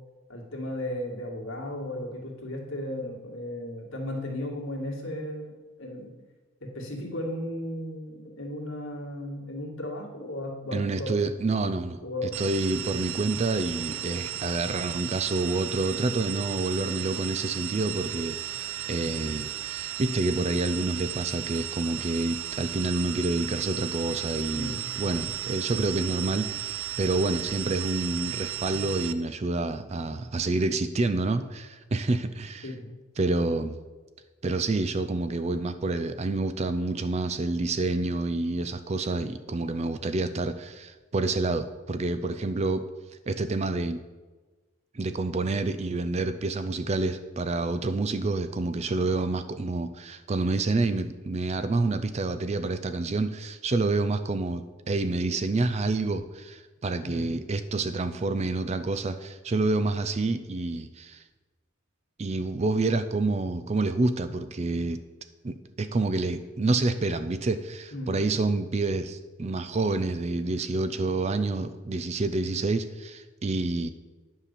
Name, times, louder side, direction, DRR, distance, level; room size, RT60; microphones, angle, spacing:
voice 1, 0.3-5.5 5.8-6.1 6.6-11.2 12.0-12.5 24.5-25.1 32.6-32.9 57.0-57.3 67.9-68.1, left 1 dB, 60° left, -1 dB, 2.2 m, -35 dB
voice 2, 10.7-32.7 33.2-33.8 34.4-42.9 43.3-44.0 44.9-61.2 62.2-65.0 65.4-73.9, right 3 dB, 30° right, 10 dB, 0.4 m, -28 dB
sound 1, 12.3-29.1, right 12 dB, 80° right, 0.7 m, -35 dB
9.9 x 5.6 x 6.8 m, 1.3 s
head